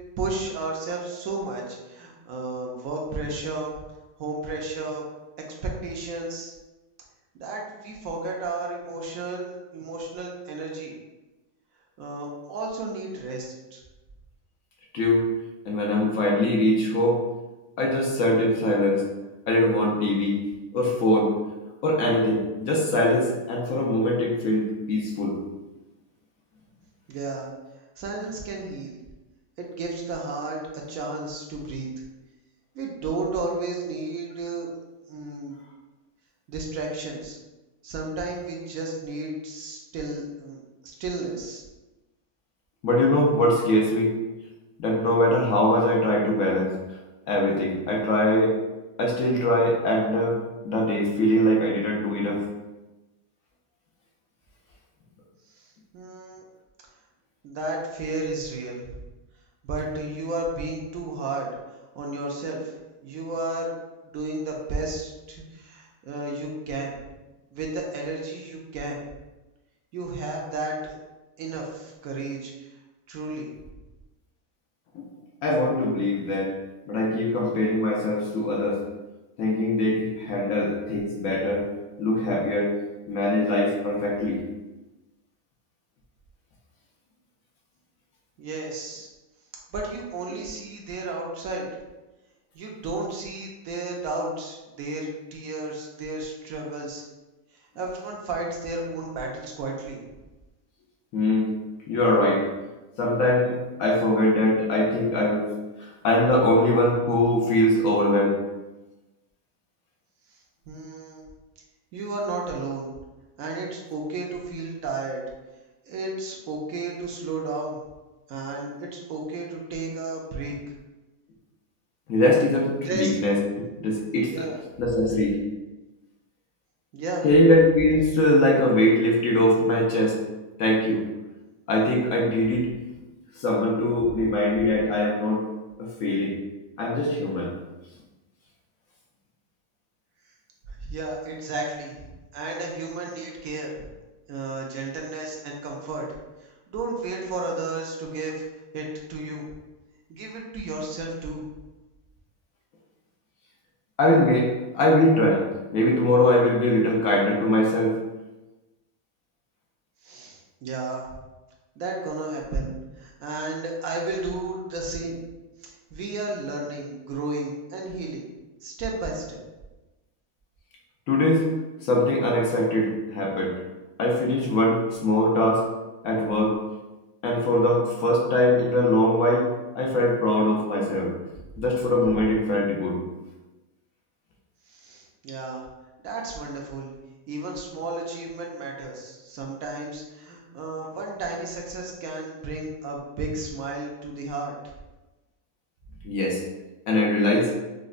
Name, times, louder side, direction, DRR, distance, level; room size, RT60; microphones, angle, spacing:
voice 1, 0.2-3.8 4.2-5.0 5.6-6.5 7.3-10.9 12.0-13.8 27.1-27.5 28.0-29.0 29.6-31.9 32.7-34.7 35.1-35.6 36.5-37.4 37.8-41.6 55.9-56.4 57.4-58.8 59.6-61.5 61.9-62.7 63.0-63.7 64.1-67.0 67.5-69.0 69.9-70.9 71.4-72.5 73.1-73.5 88.4-89.1 89.7-91.7 92.5-97.0 97.8-100.0 110.7-111.3 111.9-112.9 113.4-115.2 115.9-117.8 118.3-120.6 122.8-123.1 124.3-124.6 126.9-127.3 140.8-143.7 144.3-146.1 146.7-148.4 148.7-149.4 150.1-151.4 160.0-161.1 161.8-162.7 163.0-165.2 165.6-168.2 168.6-169.4 184.7-185.6 186.0-186.9 187.3-194.5, right 2 dB, 75° right, 0 dB, 1.0 m, -32 dB
voice 2, 14.9-15.3 15.6-17.2 17.8-19.0 19.5-21.3 21.8-25.4 42.8-44.2 44.8-46.7 47.3-48.5 49.0-50.4 50.6-52.4 74.9-75.0 75.4-76.5 76.9-78.8 79.4-81.7 82.0-82.7 83.1-84.4 101.1-101.5 101.9-102.5 103.0-105.4 105.8-108.4 122.1-124.5 124.8-125.4 127.2-130.2 130.6-131.0 131.7-132.7 133.4-135.4 135.8-136.3 136.8-137.5 154.0-155.5 155.7-158.0 171.1-171.4 171.8-173.5 174.0-175.7 176.0-176.6 177.2-179.5 179.7-181.1 181.6-183.0 196.0-196.4 196.9-197.5, left 1 dB, 70° left, -1 dB, 1.1 m, -22 dB
5.1 x 2.1 x 2.4 m, 1.1 s
omnidirectional pair, 1.5 m